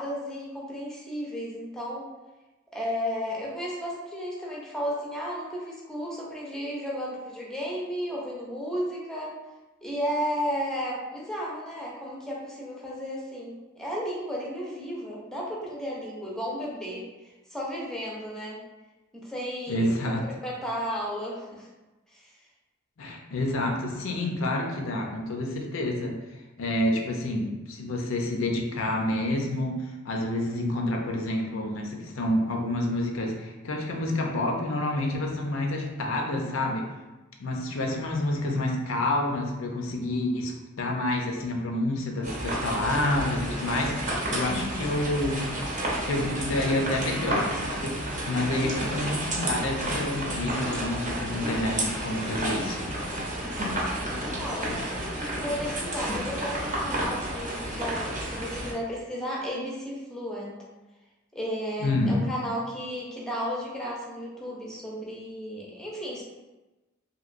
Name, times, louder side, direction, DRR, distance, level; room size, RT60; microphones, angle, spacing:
voice 1, 0.0-2.1 2.7-9.3 9.8-17.0 17.5-18.6 19.1-19.9 20.4-21.7 22.1-22.3 54.3-54.8 55.4-60.5 61.3-66.2, equal, 5° left, -4 dB, 0.6 m, -33 dB
voice 2, 19.7-20.2 23.0-26.1 26.6-36.8 37.4-45.4 46.0-47.9 48.3-52.9 61.8-62.3, left 1 dB, 70° left, 1 dB, 0.5 m, -28 dB
sound 1, 42.2-58.7, right 1 dB, 40° right, 0.7 m, -31 dB
2.9 x 2.9 x 2.5 m, 1.1 s
head